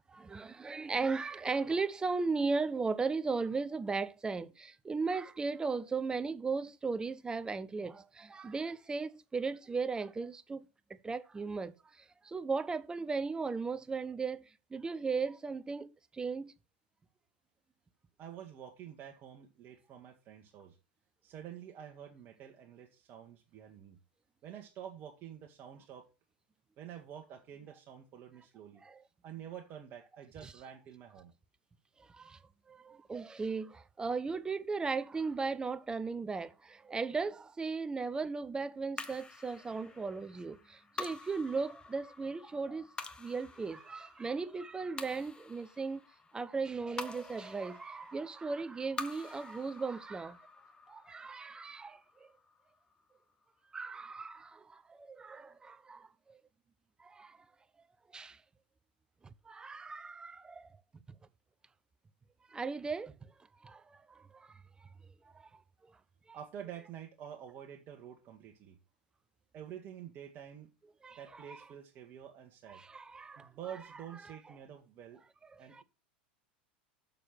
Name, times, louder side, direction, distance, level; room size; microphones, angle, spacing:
voice 1, 0.1-16.5 28.8-29.0 32.0-32.4 32.7-42.9 43.2-46.0 46.3-50.4 50.9-52.3 53.7-56.4 57.0-57.4 58.1-58.4 59.5-60.7 62.5-63.3 63.6-64.9 65.3-65.6 66.3-66.4 71.0-71.6 72.7-73.5 75.5-75.8, right 4 dB, 15° right, 0.7 m, -37 dB
voice 2, 18.2-20.8 21.2-24.0 24.4-26.0 26.8-28.8 29.2-31.3 65.3-65.4 66.3-68.8 69.5-70.7 71.2-72.8 73.4-75.2 75.6-75.8, right 9 dB, 40° right, 1.4 m, -48 dB
sound 1, 39.0-53.5, left 3 dB, 15° left, 1.0 m, -48 dB
6.7 x 6.5 x 6.0 m
figure-of-eight pair, 85°, 5 cm